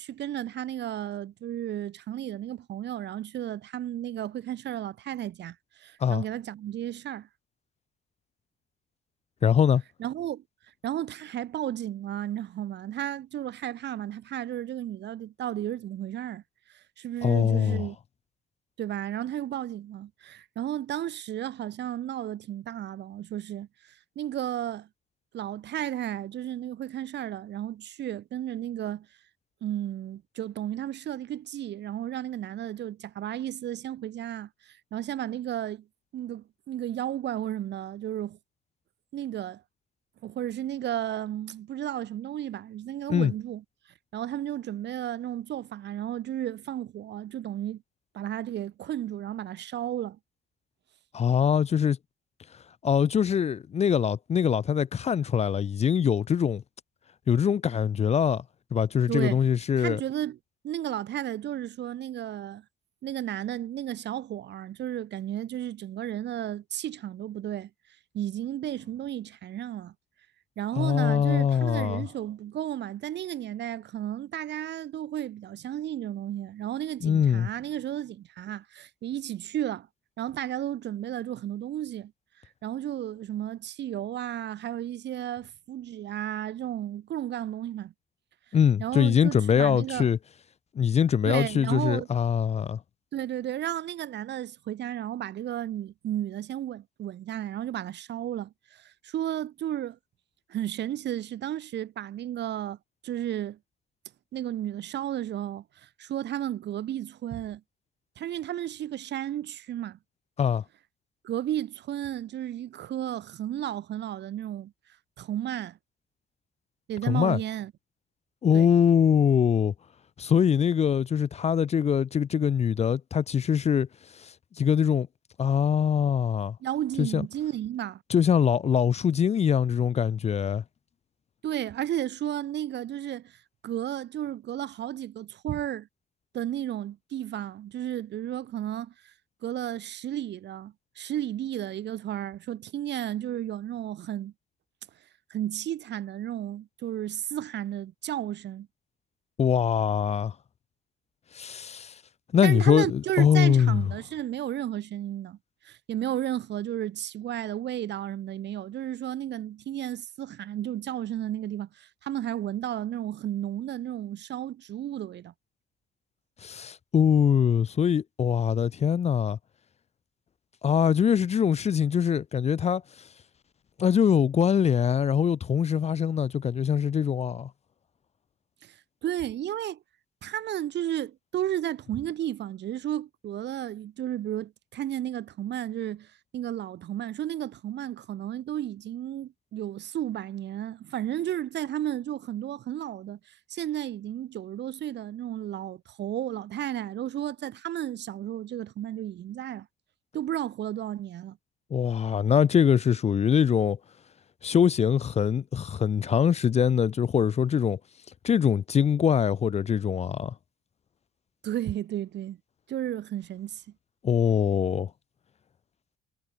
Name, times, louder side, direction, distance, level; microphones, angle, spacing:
voice 1, 0.0-7.3 10.0-10.4 10.8-16.4 17.0-18.0 18.8-24.9 25.3-29.1 29.6-35.8 36.1-38.4 39.1-39.6 40.2-43.6 44.1-47.8 48.1-50.2 59.1-59.4 59.8-60.4 60.6-62.6 63.0-67.7 68.1-69.9 70.6-79.9 80.2-82.1 82.6-87.9 88.8-90.1 91.3-92.1 93.1-100.0 100.5-102.8 103.0-103.6 104.3-107.6 108.2-110.0 111.2-114.7 115.2-115.8 116.9-117.7 118.5-118.7 126.6-128.0 131.4-135.9 136.3-139.1 139.4-144.3 145.3-148.7 152.4-155.4 155.6-165.3 178.6-179.8 180.2-199.7 200.1-201.4 211.4-212.4 212.7-213.6, right 12 dB, 60° right, 0.7 m, -33 dB
voice 2, 9.4-9.8 17.2-17.8 43.1-43.3 51.1-52.0 52.8-56.6 57.3-58.4 58.7-60.0 70.8-72.1 77.0-77.5 88.5-90.2 90.8-92.8 110.4-110.6 117.1-117.4 118.4-119.7 120.2-123.9 124.2-125.1 125.4-126.6 127.0-127.2 128.1-130.6 149.4-150.3 151.3-151.9 152.3-153.8 166.4-169.4 170.6-172.8 173.8-177.5 201.7-203.8 204.4-207.8 208.2-210.3 214.0-214.9, left 8 dB, 35° left, 0.4 m, -23 dB
cardioid pair, 90°, 20 cm